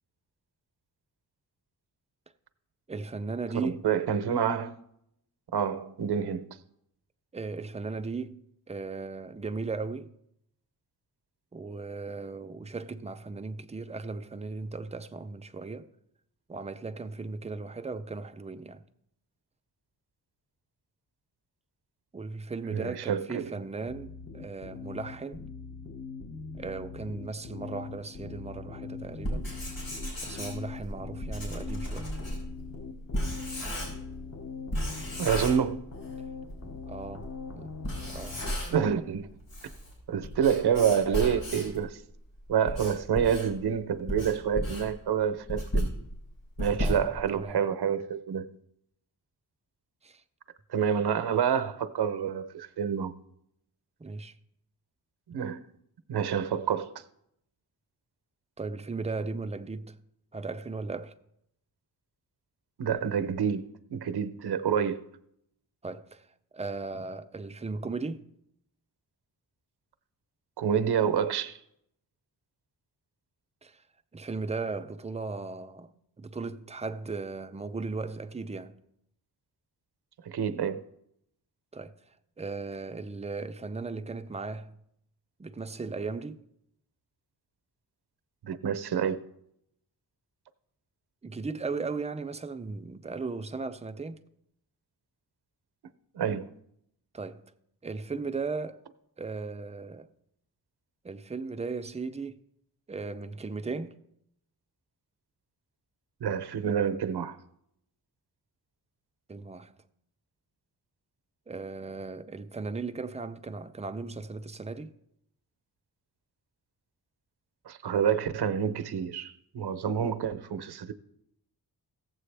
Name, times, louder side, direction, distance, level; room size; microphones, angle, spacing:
voice 1, 2.9-3.9 7.3-10.1 11.5-15.9 16.5-18.8 22.1-25.4 26.5-29.5 30.2-32.1 36.9-37.3 37.5-38.4 46.8-47.6 50.0-50.2 54.0-54.4 58.6-60.0 60.3-61.1 65.8-66.3 66.5-68.2 73.6-73.8 74.1-78.7 81.7-81.9 82.4-84.7 85.4-86.4 91.2-94.2 97.1-97.4 97.8-98.8 99.2-100.1 101.0-102.4 102.9-104.0 109.3-109.8 111.5-115.0, right 4 dB, 15° right, 0.4 m, -37 dB
voice 2, 3.6-4.8 5.5-6.6 22.7-23.5 35.2-35.8 38.7-39.3 40.1-42.0 42.5-45.9 46.6-48.6 50.7-53.2 55.3-55.6 56.1-56.9 62.8-65.0 70.6-71.6 80.2-80.9 88.4-89.2 96.1-96.5 106.2-107.4 117.7-120.9, right 8 dB, 75° right, 0.7 m, -28 dB
sound 1, 23.9-38.5, left 4 dB, 40° left, 0.7 m, -42 dB
Writing, 29.1-34.2 34.7-36.2 36.5-36.6 37.2-37.3 37.7-38.9 39.3-41.8 42.4-47.4, equal, 55° left, 5.3 m, -34 dB
17.5 x 7.6 x 3.3 m
wide cardioid pair, 140°, 39 cm